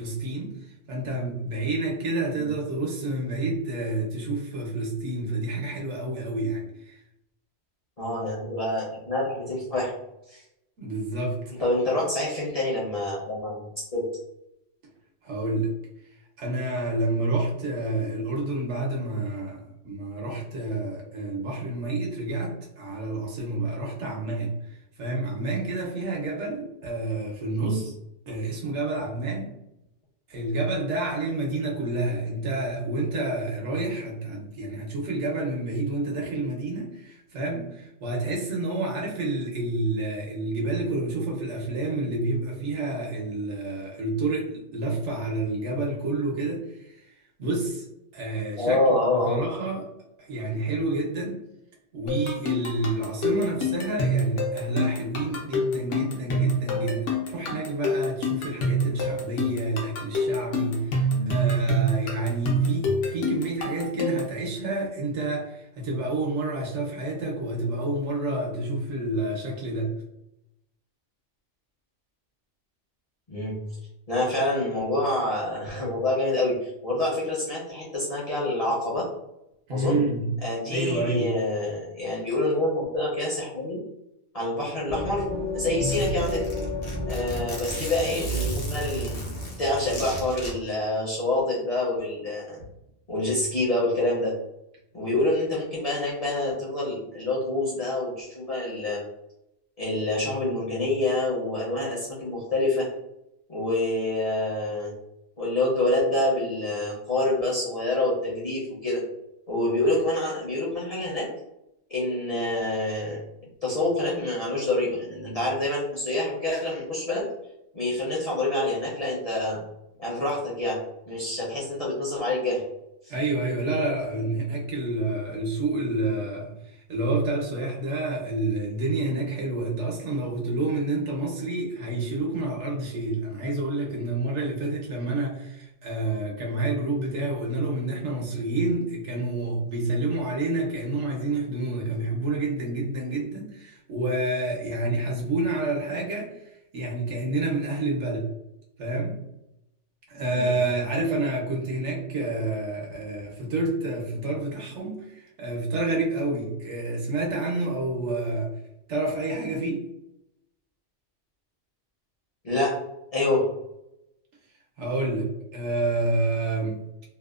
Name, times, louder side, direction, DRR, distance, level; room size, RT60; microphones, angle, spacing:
voice 1, 0.0-7.0 10.8-11.4 15.2-15.7 16.4-27.9 28.3-29.5 30.3-47.0 47.4-47.8 48.1-49.8 50.2-51.4 51.9-69.9 79.7-80.3 80.7-81.3 85.6-86.1 92.6-92.7 123.1-146.3 146.7-148.2 148.8-149.2 150.1-158.5 158.9-159.8 164.8-166.8, right 2 dB, 75° right, -1 dB, 1.0 m, -29 dB
voice 2, 8.0-9.9 10.3-10.4 11.6-13.6 13.9-14.1 27.6-27.8 48.6-49.6 61.1-61.3 73.3-73.6 74.1-79.1 79.7-80.0 80.4-83.8 84.3-85.3 85.5-86.5 87.1-92.6 93.1-94.3 94.9-99.0 99.8-102.9 103.5-104.9 105.4-109.0 109.5-111.3 111.9-113.2 113.6-117.3 117.7-119.6 120.0-120.8 121.1-122.6 123.0-123.1 150.3-150.6 162.4-162.8 163.1-163.5, left 2 dB, 45° left, -6 dB, 0.5 m, -27 dB
sound 1, 52.1-64.4, equal, 90° left, 1.0 m, -27 dB
sound 2, 84.9-89.5, left 2 dB, 35° right, 0.5 m, -33 dB
Zipper (clothing), 85.1-85.2 85.4-85.5 85.9-90.5, right 2 dB, 70° left, 1.0 m, -33 dB
2.7 x 2.0 x 2.3 m, 0.86 s
omnidirectional pair, 1.2 m